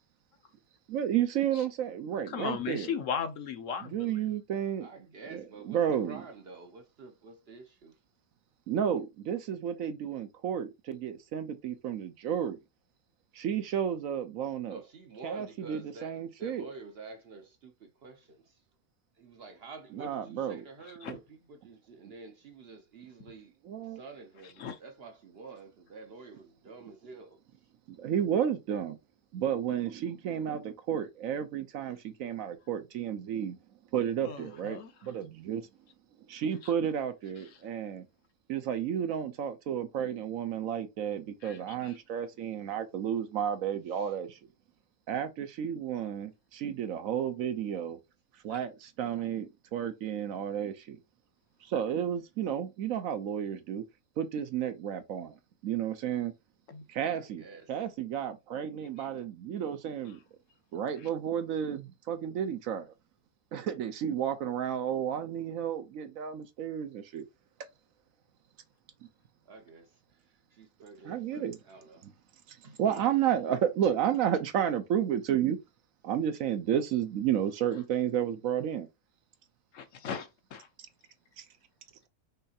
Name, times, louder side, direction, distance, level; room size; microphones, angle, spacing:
voice 1, 0.9-2.9 3.9-4.9 5.3-6.2 8.7-12.6 13.3-14.8 15.2-16.7 19.9-20.6 21.1-21.2 23.6-24.0 27.9-29.0 29.3-33.6 33.9-35.7 36.3-38.0 38.5-44.3 45.1-48.0 48.4-51.0 51.6-53.8 54.2-55.4 55.6-56.3 56.9-60.2 60.7-62.9 63.5-67.3 71.0-71.6 72.0-72.1 72.5-75.6 76.0-78.9 81.4-81.5, right 9 dB, 70° right, 1.1 m, -32 dB
voice 2, 2.3-4.2 21.0-21.2 24.6-24.8 34.2-34.9 41.4-41.9 56.7-56.8 79.7-80.7, left 7 dB, 65° left, 1.0 m, -37 dB
voice 3, 4.8-8.0 14.7-18.6 19.2-23.6 23.8-27.4 43.9-44.1 57.1-57.7 69.5-69.9 70.5-72.0 72.6-73.1, right 4 dB, 55° right, 0.8 m, -48 dB
5.5 x 3.3 x 2.8 m
omnidirectional pair, 1.5 m